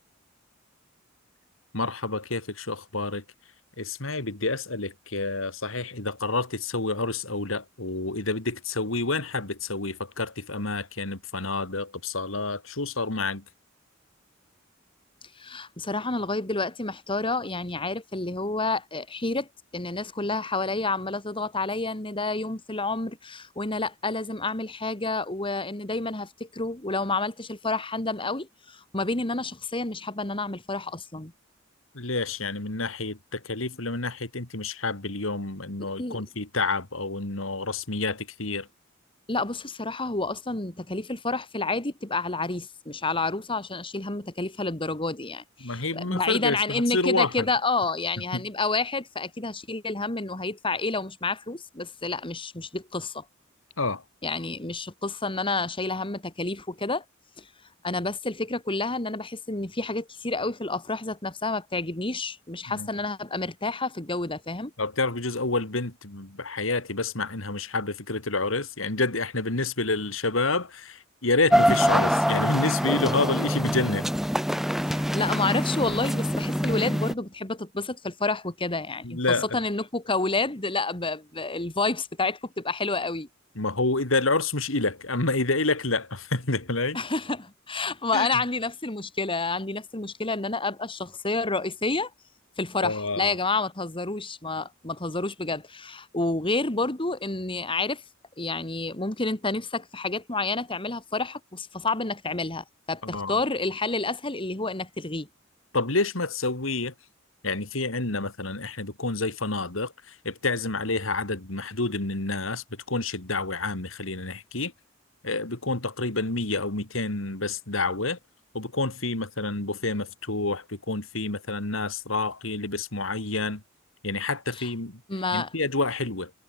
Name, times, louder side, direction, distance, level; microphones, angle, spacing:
voice 1, 1.7-3.2 3.8-13.4 31.9-38.7 45.6-47.5 48.3-48.4 53.8-54.0 62.7-62.9 64.8-74.1 79.0-79.6 83.5-87.0 88.1-88.3 92.8-93.3 103.0-103.4 105.7-106.9 107.4-114.7 115.2-118.2 118.5-123.6 124.0-125.0 125.3-126.3, left 3 dB, 85° left, 3.1 m, -28 dB
voice 2, 15.4-31.3 36.0-36.2 39.3-53.2 54.2-57.0 57.4-57.5 57.8-64.7 74.9-79.2 79.5-83.3 86.9-92.1 92.6-98.0 98.4-105.3 124.6-124.7 125.1-125.5, left 3 dB, 25° left, 2.5 m, -29 dB
sound 1, 71.5-77.1, equal, ahead, 2.7 m, -24 dB
head